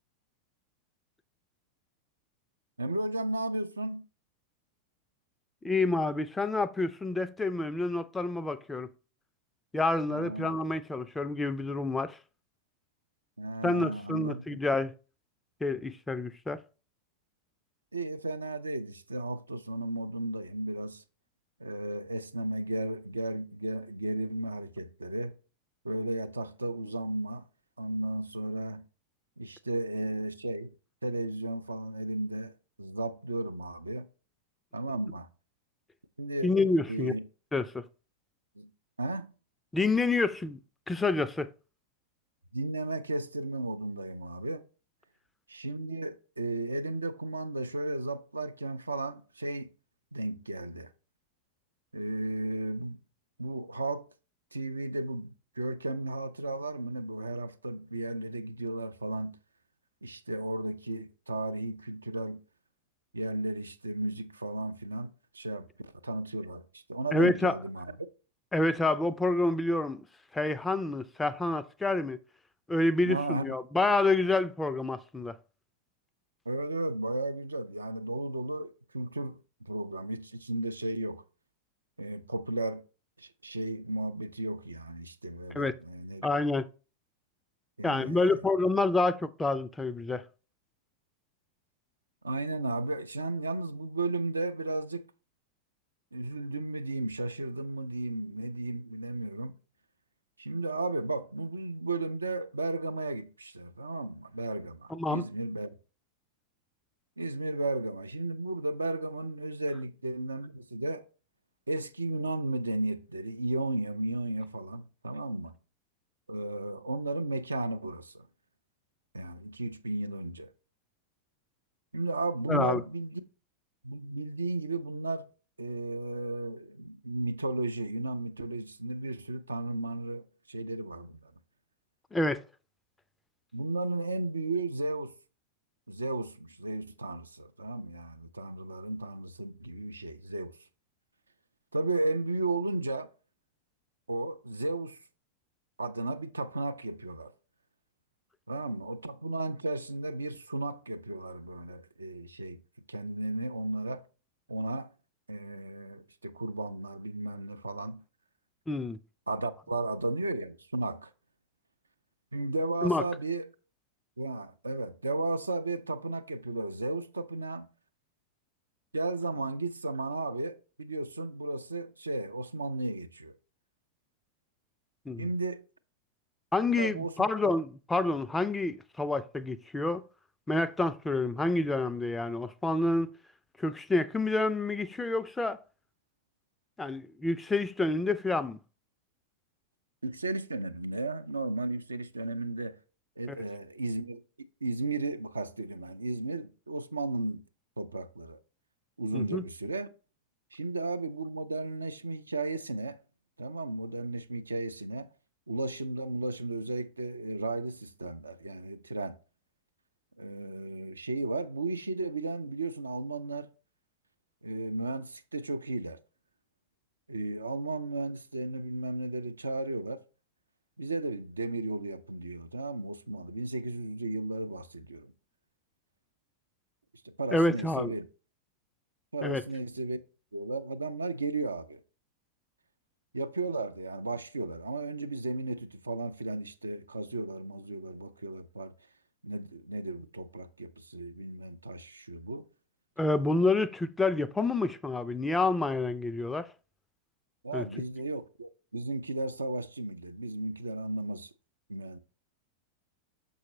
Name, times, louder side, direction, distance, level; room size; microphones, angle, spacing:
voice 1, 2.8-4.0 10.1-10.6 13.4-14.6 17.9-21.0 21.6-25.4 25.8-27.5 27.8-28.8 29.4-30.7 31.0-32.5 32.8-34.1 34.7-35.3 36.2-36.5 36.9-37.2 38.6-38.7 39.0-39.3 42.5-44.6 45.5-49.7 50.1-50.9 51.9-53.0 53.4-54.1 54.5-59.4 60.0-62.4 63.1-68.0 73.0-73.5 76.5-81.2 82.0-82.8 83.2-86.3 87.8-88.4 92.2-95.0 96.1-99.6 100.4-105.7 107.2-111.0 111.7-115.5 116.3-118.3 119.1-120.5 121.9-123.2 123.8-125.3 125.6-131.3 133.5-135.1 135.9-140.5 141.7-143.1 144.1-145.0 145.8-147.3 148.5-152.6 152.9-154.0 154.5-154.9 155.3-158.0 159.3-161.1 162.3-163.5 164.2-167.7 168.9-173.3 175.2-175.6 176.8-177.1 190.0-192.8 193.2-197.4 197.8-198.4 199.0-199.9 200.5-203.0 203.4-205.1 205.5-209.2 210.2-213.5 214.4-216.0 217.1-220.0 220.8-225.1 227.0-228.1 229.1-230.0 230.3-231.8 233.1-238.7 239.2-242.4 247.4-251.3 251.7-252.0, right 2 dB, 80° right, 0.4 m, -34 dB
voice 2, 5.6-8.9 9.7-12.2 13.6-14.9 15.6-16.6 36.4-37.1 37.5-37.9 39.7-40.6 40.9-41.5 67.1-67.5 68.5-70.0 70.3-72.2 72.7-75.4 85.6-85.7 86.2-86.7 87.8-90.2 104.9-105.2 122.5-122.8 132.1-132.4 158.7-159.0 162.8-163.0 175.1-175.3 176.5-180.0 180.5-183.1 183.6-185.6 186.8-188.6 193.3-193.4 199.1-199.4 227.3-227.9 229.2-229.4 243.0-246.5 247.5-247.7, left 2 dB, 10° left, 0.4 m, -28 dB
6.3 x 5.4 x 3.1 m
figure-of-eight pair, 90°, 0 cm